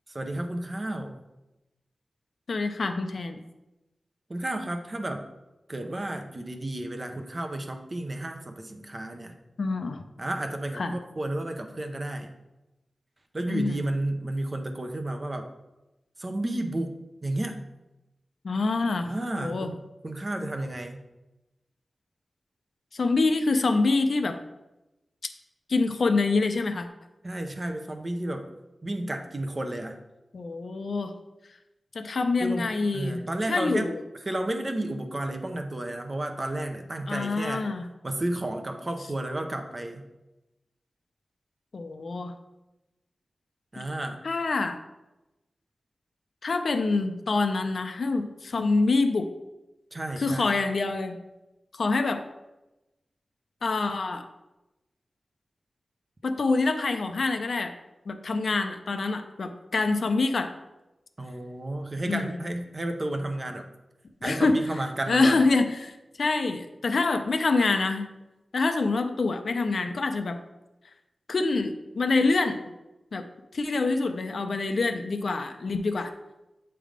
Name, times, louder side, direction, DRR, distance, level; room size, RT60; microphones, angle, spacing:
voice 1, 0.1-1.2 4.3-5.3 5.7-9.3 10.2-12.3 13.3-15.5 16.2-17.0 17.2-17.6 19.1-21.0 27.2-28.5 28.8-30.0 32.4-34.0 34.3-37.7 38.0-40.1 43.7-44.2 49.9-50.5 61.2-63.7 64.2-65.4, right 1 dB, 35° right, 5 dB, 0.7 m, -32 dB
voice 2, 2.5-3.4 9.6-10.0 10.7-10.9 13.5-13.8 18.4-19.7 22.9-24.4 25.7-26.9 30.3-31.1 31.9-33.2 33.5-34.0 37.1-37.8 41.7-42.3 44.2-44.8 46.4-49.3 50.2-51.2 51.7-52.2 53.6-54.2 56.2-57.7 58.1-60.5 62.1-62.3 64.2-64.6 65.1-68.1 68.5-70.4 71.3-72.6 73.1-73.2 73.5-76.1, left 3 dB, 65° left, 7 dB, 0.6 m, -26 dB
7.6 x 3.4 x 5.0 m, 0.98 s
wide cardioid pair, 110°, 0 cm